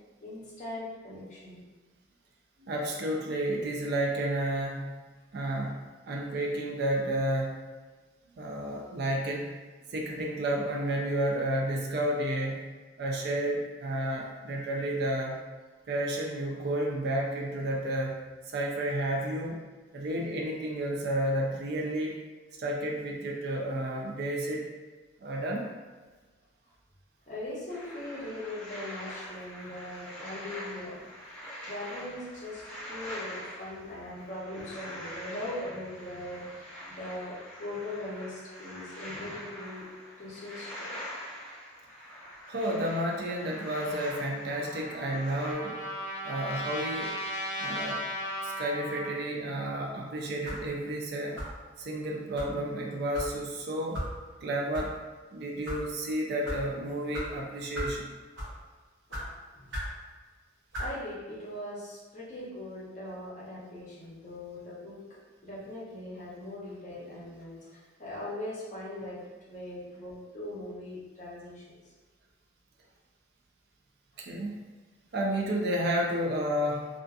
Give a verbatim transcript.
instant connection. Absolutely, it is like an uh, uh, unbreaking that uh, uh, like an secreting club, and when you are uh, discovered a, a shared uh, literally the passion you going back into that uh, sci-fi. Have you read anything else uh, that really stuck it with you to uh, basic uh, done? I recently reread The Martian by Andy Weir. The author is just pure fun and problem solving. I love about where the protagonist is incredibly resourceful. Oh, the Martian, that was uh, fantastic. I love uh, how uh, Skylificity uh, appreciated every se- single problem. It was so, so clever. Did you see that uh, movie appreciation? I did. It was pretty good uh, adaptation, though the book definitely had more detailed elements. I always find that with book to movie transitions. Okay. Uh, me too. They have to. Uh,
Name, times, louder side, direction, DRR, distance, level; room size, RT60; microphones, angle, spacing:
voice 1, 0.2-1.6 27.3-31.0 31.6-39.9 40.2-40.9 59.1-59.2 59.5-59.7 60.8-65.0 65.4-71.8 74.1-74.2, left 1 dB, 40° left, -7 dB, 0.8 m, -40 dB
voice 2, 2.6-4.8 5.3-5.8 6.1-7.5 8.4-9.5 9.9-12.6 13.0-15.4 15.9-18.1 18.5-19.6 19.9-22.2 22.6-24.7 25.2-25.7 42.5-45.8 46.2-47.2 47.6-48.0 48.4-51.4 51.8-54.0 54.4-54.9 55.3-58.1 74.2-74.6 75.1-76.9, right 1 dB, 55° right, -1 dB, 0.3 m, -31 dB
sound 1, 27.7-45.5, equal, 5° left, 0.6 m, -44 dB
Trumpet, 44.4-49.1, equal, 55° left, 0.4 m, -36 dB
sound 2, 50.4-50.7 51.3-51.6 52.3-52.5 53.1-53.3 53.9-54.1 54.7-54.9 55.5-55.8 56.4-56.6 57.1-57.3 57.7-58.0 58.3-58.6 59.1-59.2 59.7-59.9 60.7-60.9, equal, 70° right, 0.8 m, -35 dB
2.5 x 2.4 x 2.3 m, 1.3 s
head